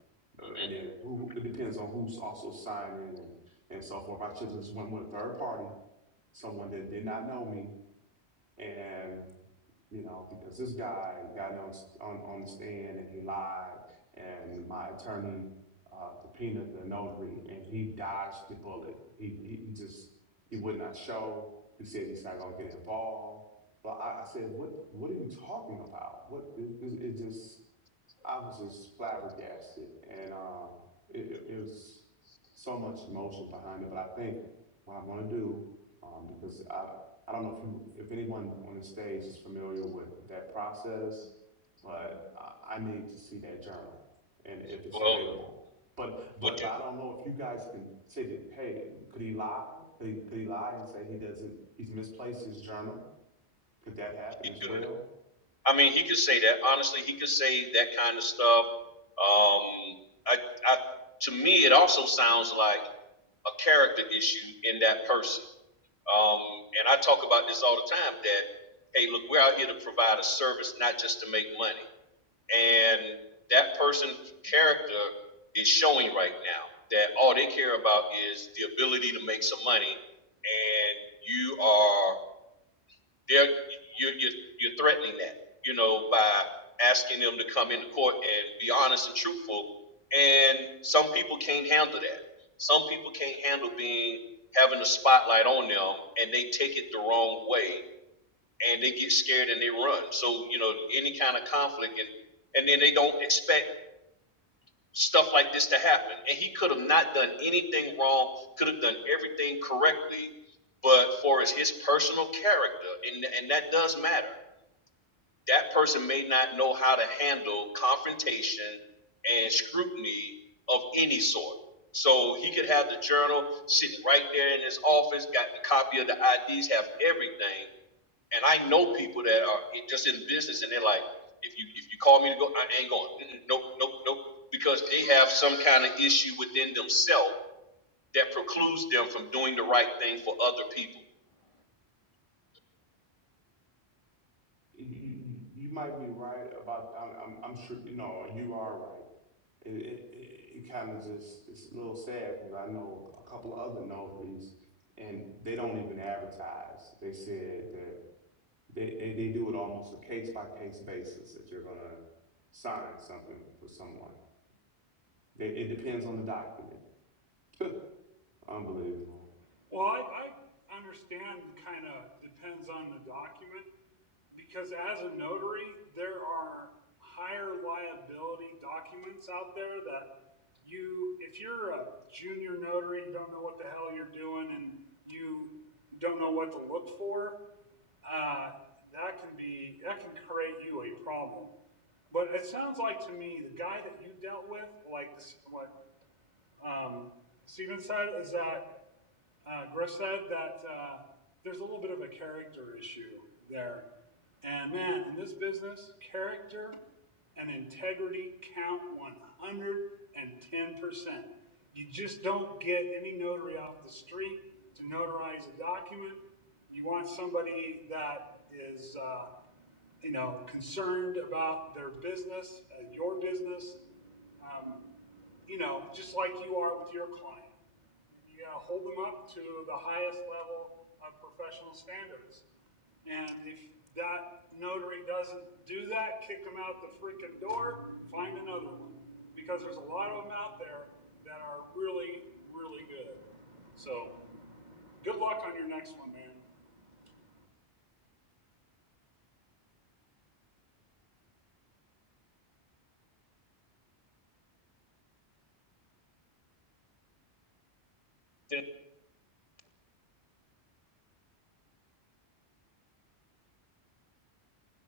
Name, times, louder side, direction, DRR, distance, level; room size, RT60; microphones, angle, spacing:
voice 1, 0.4-5.7 6.3-7.7 8.6-9.3 9.9-15.5 15.9-20.1 20.5-21.5 21.8-23.4 23.8-27.6 28.2-30.7 31.1-32.0 32.6-34.3 34.9-35.6 36.0-37.0 37.3-41.3 41.8-44.0 44.4-45.5 46.0-51.5 51.8-53.0 53.8-55.0 144.7-149.0 149.6-154.5 155.0-157.9 158.7-162.0 162.5-164.2 165.3-166.8 167.6-167.7 168.5-169.2, equal, 75° right, 1 dB, 4.8 m, -40 dB
voice 2, 55.6-58.7 59.2-59.9 60.3-60.8 61.2-62.8 63.4-65.4 66.1-68.4 68.9-71.8 72.5-73.2 73.5-74.1 74.4-75.1 75.5-80.0 80.4-82.2 83.3-84.3 84.6-85.3 85.6-86.5 86.8-89.6 90.1-92.2 92.6-94.2 94.5-97.8 98.6-102.1 102.5-103.6 104.9-110.3 110.8-114.3 115.5-118.8 119.2-120.3 120.7-121.6 121.9-127.7 128.3-131.0 131.6-134.2 134.5-137.3 138.1-140.9 258.5-258.6, left 1 dB, 30° left, 5 dB, 2.5 m, -26 dB
voice 3, 169.7-170.3 170.7-173.6 174.3-176.7 177.0-180.0 180.6-184.7 185.1-185.5 185.9-187.3 188.0-188.5 188.8-191.5 192.1-195.7 196.6-197.0 197.5-198.6 199.5-201.0 201.4-203.8 204.4-206.8 207.4-209.8 210.1-211.2 211.7-214.4 214.8-216.1 216.7-218.2 218.5-219.3 220.0-227.5 228.2-230.7 231.0-231.1 231.4-232.4 233.0-233.7 234.0-234.2 234.5-246.4 247.0-247.1, equal, 40° right, 3 dB, 2.6 m, -38 dB
28.0 x 16.0 x 6.6 m, 0.85 s
omnidirectional pair, 1.1 m